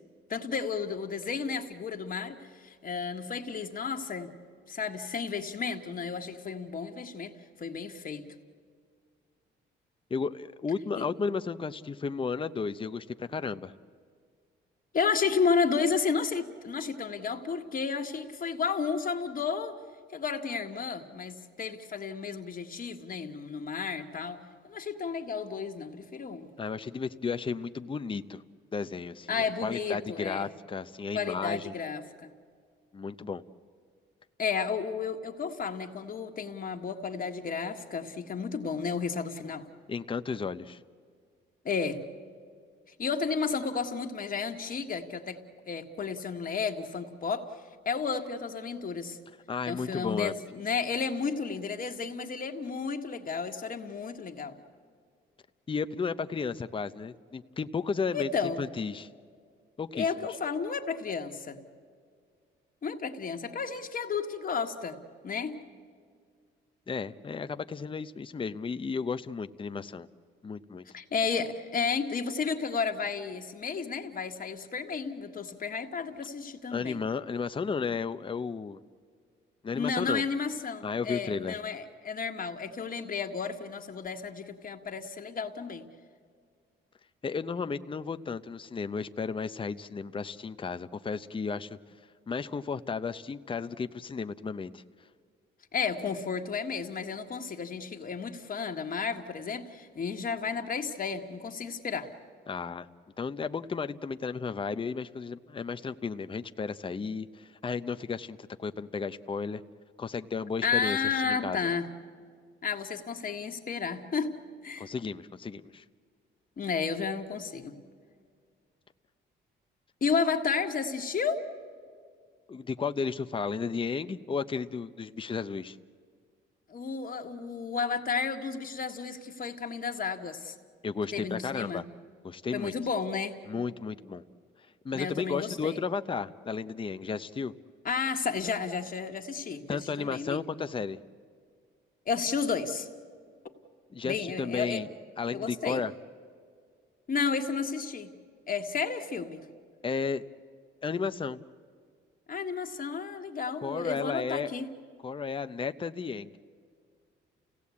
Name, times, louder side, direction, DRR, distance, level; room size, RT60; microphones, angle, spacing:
voice 1, 0.3-4.3 4.7-7.3 7.6-8.3 11.0-11.1 14.9-19.8 20.1-24.4 24.7-26.5 29.3-30.5 31.1-32.3 34.4-39.7 41.7-42.0 43.0-47.5 47.9-49.2 49.7-54.6 58.1-58.6 59.9-61.6 62.8-65.0 65.2-65.6 70.9-77.0 79.7-85.9 95.7-102.1 110.6-111.9 112.6-114.3 114.6-114.9 116.6-117.8 120.0-121.4 126.7-130.6 131.1-131.8 132.5-133.4 134.9-135.8 137.9-140.4 142.1-142.9 144.0-144.8 145.3-145.8 147.1-148.1 148.5-149.4 152.3-154.7, left 5 dB, 45° left, 4 dB, 1.6 m, -32 dB
voice 2, 10.1-13.7 26.6-28.4 28.7-31.8 32.9-33.4 39.9-40.8 49.5-50.3 55.7-58.3 58.6-59.1 59.8-60.1 66.9-70.1 70.4-70.8 76.7-78.8 79.6-80.2 80.8-81.6 87.2-91.8 92.3-94.8 102.5-102.9 103.2-109.6 110.0-111.7 114.8-115.8 122.5-125.8 130.8-131.8 132.2-132.7 133.5-134.2 134.8-137.5 139.7-141.0 143.9-144.9 145.2-145.9 149.8-150.2 150.8-151.4 153.6-154.5 155.0-156.3, left 5 dB, 25° left, 10 dB, 0.7 m, -33 dB
29.0 x 17.0 x 8.5 m, 2.1 s
cardioid pair, 90°, 20 cm